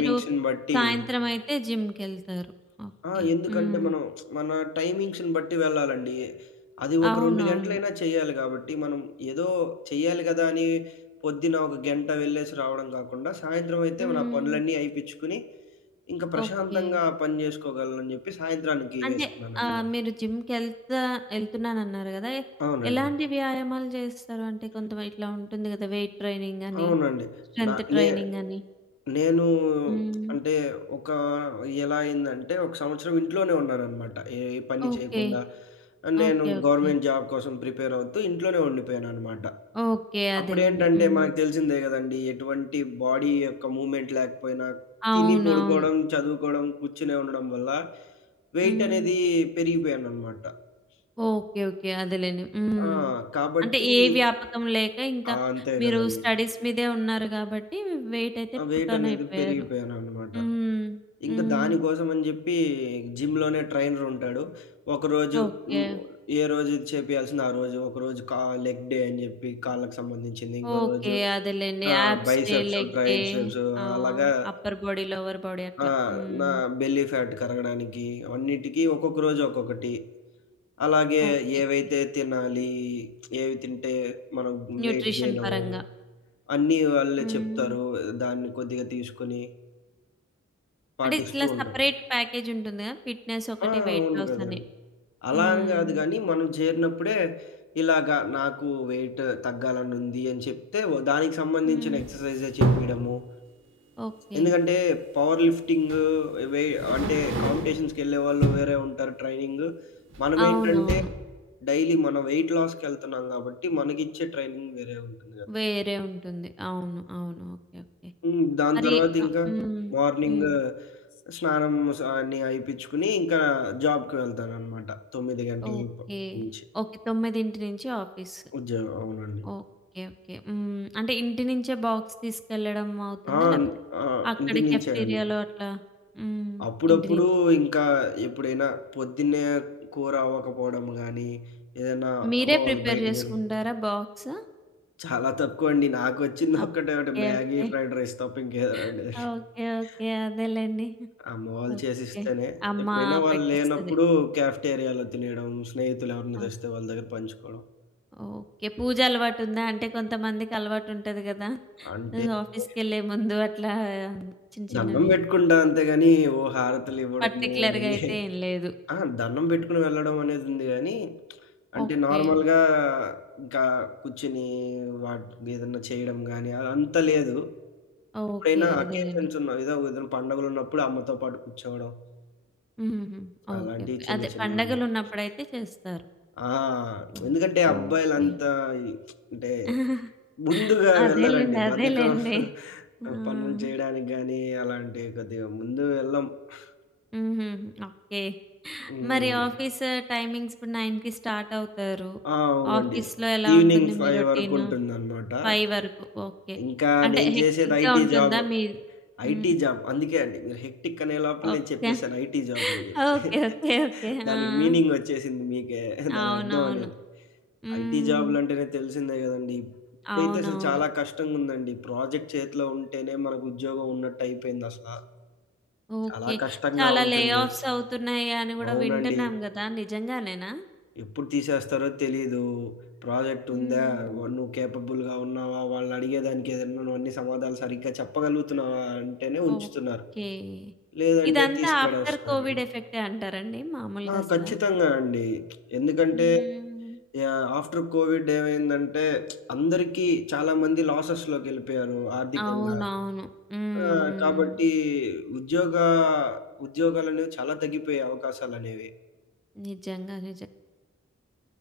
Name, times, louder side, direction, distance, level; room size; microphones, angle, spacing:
voice 1, 0.0-1.0 3.0-6.4 6.8-10.9 11.2-15.5 16.1-19.8 22.6-23.1 26.7-28.2 29.1-30.0 30.3-35.5 36.0-39.6 40.4-44.8 45.1-47.9 48.5-50.6 52.8-54.2 55.3-56.2 58.6-60.5 61.2-71.2 71.8-74.5 75.8-80.0 80.8-85.9 86.5-89.5 91.0-91.7 93.6-94.7 95.2-97.4 97.8-103.3 104.3-109.8 110.2-111.0 111.6-115.5 118.2-119.5 119.9-120.8 121.3-126.1 126.3-126.6 128.5-129.5 133.3-135.2 136.6-143.4 145.0-149.3 151.2-157.6 161.8-162.3 162.6-162.7 164.7-168.2 168.9-171.2 171.7-177.5 178.4-182.0 183.5-184.8 186.4-189.0 189.3-189.8 190.4-192.8 193.0-196.7 198.9-199.4 202.2-203.0 203.5-205.6 206.6-208.5 209.2-212.9 213.2-213.3 214.3-216.9 217.7-219.7 220.1-225.0 226.1-227.5 228.6-229.4 231.0-240.1 240.9-242.6 244.0-246.4 247.1-252.9 253.7-258.9, left 5 dB, 65° left, 0.4 m, -26 dB
voice 2, 0.7-2.5 2.8-3.9 7.0-7.8 14.0-14.6 16.3-17.0 19.0-19.3 19.6-22.4 22.8-26.9 27.6-28.6 29.9-30.4 34.8-35.4 36.2-36.9 39.7-41.3 45.0-45.9 48.6-49.1 51.2-53.1 53.6-55.4 55.8-58.6 58.9-59.7 60.3-61.8 65.3-66.0 70.6-76.6 81.2-81.3 84.8-85.8 87.2-87.8 91.0-94.6 95.3-96.0 101.7-102.0 104.0-104.5 110.4-111.1 115.5-118.1 118.8-119.9 120.3-120.6 125.6-128.4 129.4-129.6 130.0-133.6 134.2-135.8 136.1-137.3 142.2-144.4 146.5-146.7 147.2-147.7 148.7-148.9 149.2-151.1 151.7-151.8 152.1-152.3 152.6-153.4 153.8-153.9 156.4-156.5 158.2-165.1 167.2-168.7 171.7-172.4 178.1-179.3 182.8-186.0 187.1-187.4 187.7-188.4 189.7-190.1 190.5-192.5 193.0-193.7 197.1-198.3 198.6-202.2 202.6-204.7 205.4-206.6 207.0-208.7 209.2-209.4 211.4-212.0 212.5-214.8 216.1-216.9 217.6-218.4 220.1-220.8 225.9-230.6 233.5-234.2 239.5-239.7 240.2-240.7 241.2-244.6 246.1-247.0 252.4-254.6 259.6-260.5, equal, ahead, 0.3 m, -29 dB
sound 1, 102.0-103.0 104.7-104.8 105.9-106.1 106.7-107.9 108.3-108.8 110.1-110.5 110.7-111.0, right 2 dB, 65° right, 0.8 m, -27 dB
11.0 x 7.1 x 5.0 m
head